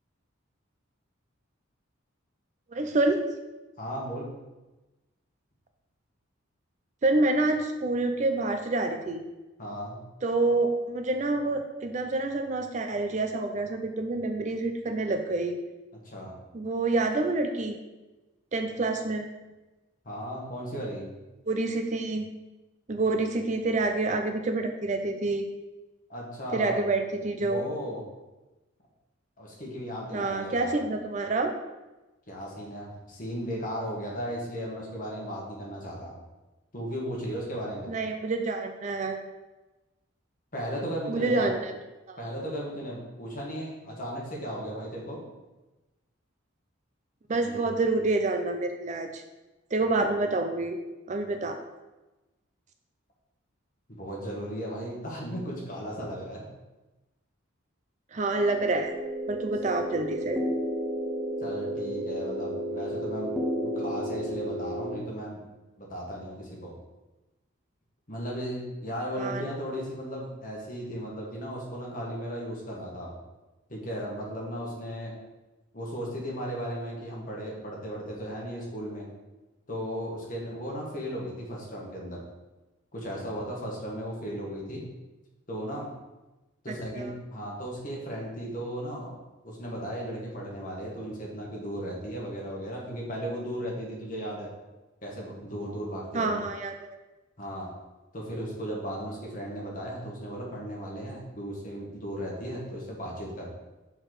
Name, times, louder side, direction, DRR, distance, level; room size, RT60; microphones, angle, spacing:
voice 1, 2.7-3.2 7.0-9.3 10.2-15.6 16.5-17.8 18.5-19.3 21.5-22.3 22.9-25.5 26.5-27.6 30.1-31.5 37.9-39.2 41.1-41.7 42.1-42.2 47.3-49.2 49.7-50.8 51.1-51.6 58.1-58.9 59.3-60.4 69.2-69.4 86.7-87.1 96.1-97.0, right 2 dB, 35° right, 5 dB, 0.4 m, -27 dB
voice 2, 3.8-4.3 9.6-10.0 16.0-16.3 20.0-21.0 26.1-26.9 27.4-28.0 29.4-30.8 32.3-36.1 36.7-37.9 40.5-41.5 42.2-45.2 47.3-47.6 53.9-56.5 61.4-63.4 63.7-65.4 65.8-66.7 68.1-73.1 73.7-75.1 75.7-79.1 79.7-82.2 82.9-84.8 85.5-85.9 86.6-89.1 89.4-94.5 95.0-96.3 97.4-97.7 98.1-103.5, equal, 40° left, -3 dB, 1.6 m, -36 dB
sound 1, 58.4-65.0, equal, ahead, 0.8 m, -32 dB
4.8 x 4.6 x 6.0 m, 1.1 s
head